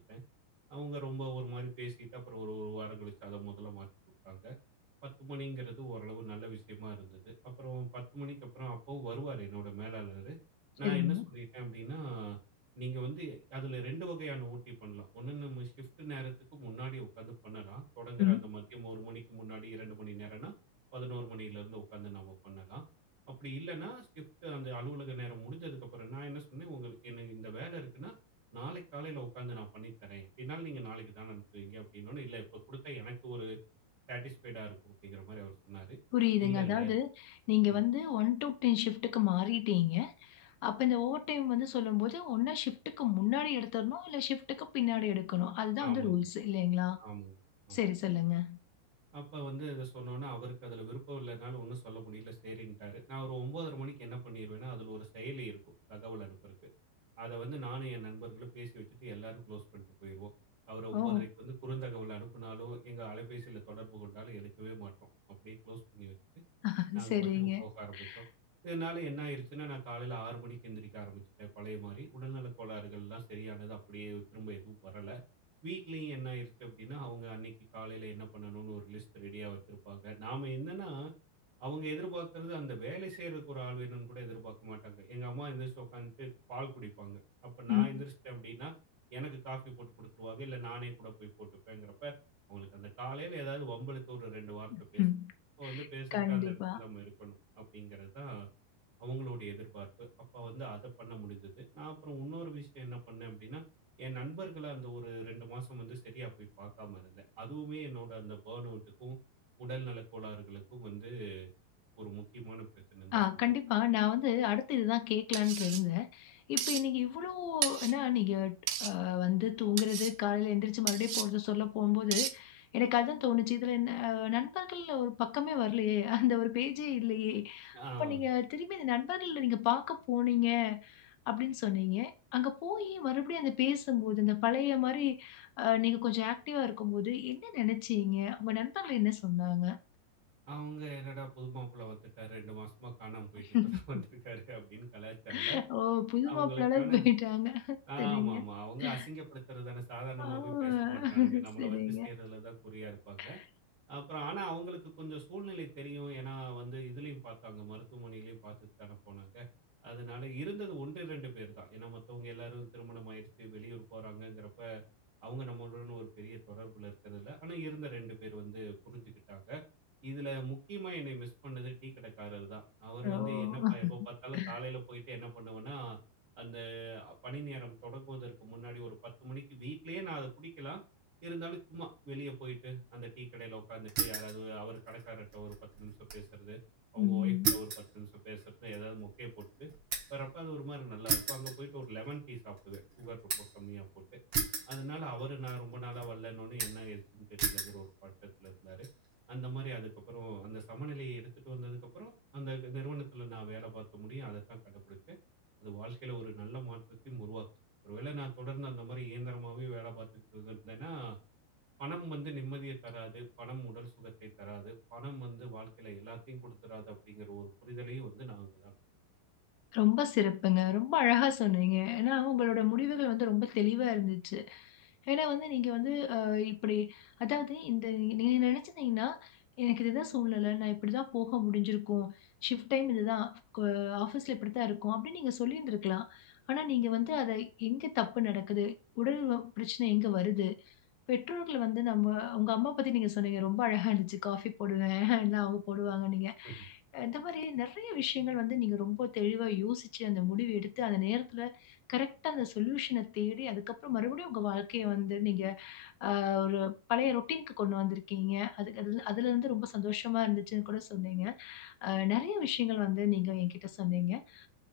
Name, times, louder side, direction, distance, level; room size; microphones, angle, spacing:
voice 1, 0.7-3.9 4.2-4.6 5.0-10.4 10.8-12.4 12.8-20.5 20.9-22.8 23.3-28.1 28.5-33.6 34.1-36.0 36.4-37.0 37.7-37.8 45.8-46.1 47.0-47.3 47.7-47.8 49.1-55.6 55.9-56.5 57.2-60.3 60.7-64.9 65.4-66.1 66.9-68.2 68.6-75.2 75.6-81.1 81.6-88.7 89.1-92.1 92.5-95.0 95.6-98.5 99.0-100.1 100.3-103.6 104.0-109.2 109.6-111.5 112.0-113.2 127.7-128.3 140.5-143.4 143.7-145.6 146.2-147.1 147.9-153.4 153.9-159.5 159.8-164.8 165.2-169.0 169.3-169.6 170.0-176.0 176.4-180.8 181.2-186.6 186.9-189.7 190.1-193.9 194.7-198.9 199.3-205.2 205.6-207.5 207.8-211.2 211.8-218.7 246.4-246.6, right 3 dB, 45° right, 1.9 m, -43 dB
voice 2, 10.8-11.3 18.2-18.4 36.1-47.0 47.7-48.6 60.9-61.3 66.6-67.7 67.9-68.2 87.7-88.0 94.7-95.3 95.6-96.8 113.1-139.8 143.5-144.0 145.3-148.4 148.8-149.1 150.2-152.1 153.2-153.4 173.0-174.0 174.3-174.6 187.0-187.5 219.7-232.1 232.4-240.6 241.1-264.5, left 13 dB, 85° left, 2.0 m, -32 dB
sound 1, 115.3-115.8 116.6-116.8 117.6-117.9 118.7-118.9 119.8-120.1 120.9-121.3 122.1-122.3, right 13 dB, 85° right, 2.1 m, -34 dB
sound 2, 183.9-184.4 184.7-186.3 186.6-186.7 187.4-190.3 191.1-192.2 192.6-193.6 194.3-195.2 195.5-196.1 196.6-196.9 197.4-197.8 198.4-198.9, right 5 dB, 65° right, 1.5 m, -36 dB
6.1 x 3.4 x 5.6 m
omnidirectional pair, 4.8 m